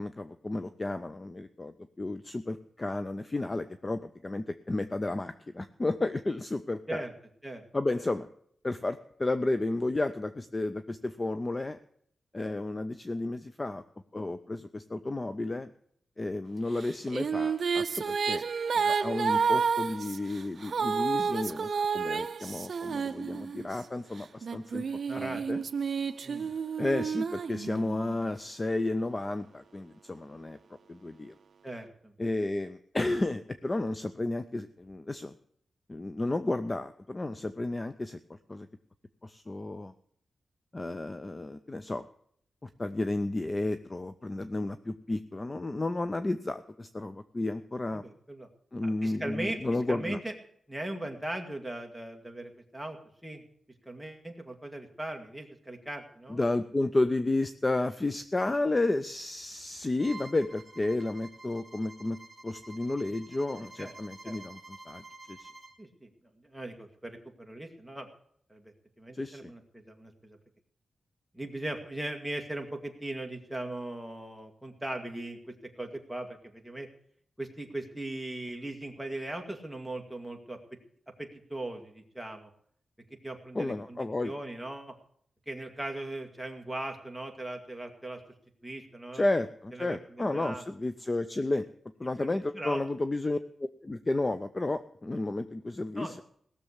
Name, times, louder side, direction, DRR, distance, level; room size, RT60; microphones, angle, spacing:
voice 1, 0.0-7.0 7.7-8.3 8.6-11.8 12.3-13.8 14.1-15.7 16.2-18.4 18.7-24.8 25.1-25.6 26.8-30.6 30.9-31.3 32.2-35.3 35.9-38.7 39.2-39.9 40.7-42.0 42.6-48.0 48.7-50.2 56.3-62.2 62.4-65.5 69.1-69.5 83.5-84.3 89.1-91.7 92.0-96.2, left 2 dB, 20° left, 11 dB, 0.5 m, -32 dB
sound 1, 16.8-23.8 24.4-28.2, right 6 dB, 55° right, 0.6 m, -30 dB
voice 2, 25.1-25.6 26.2-26.5 31.6-32.1 47.9-48.5 48.8-49.6 49.9-50.3 50.7-53.4 53.9-56.4 63.6-63.9 64.2-64.4 65.8-66.1 66.4-68.1 68.5-68.6 69.0-70.4 71.3-76.9 77.4-80.6 81.2-82.5 83.2-84.9 85.5-88.2 88.6-89.3 89.7-90.6 92.2-92.8 96.0-96.2, right 1 dB, ahead, 2 dB, 1.9 m, -39 dB
Bowed string instrument, 60.0-65.8, right 2 dB, 20° right, 2.3 m, -50 dB
17.5 x 6.8 x 8.2 m, 0.64 s
wide cardioid pair, 145°, 0 cm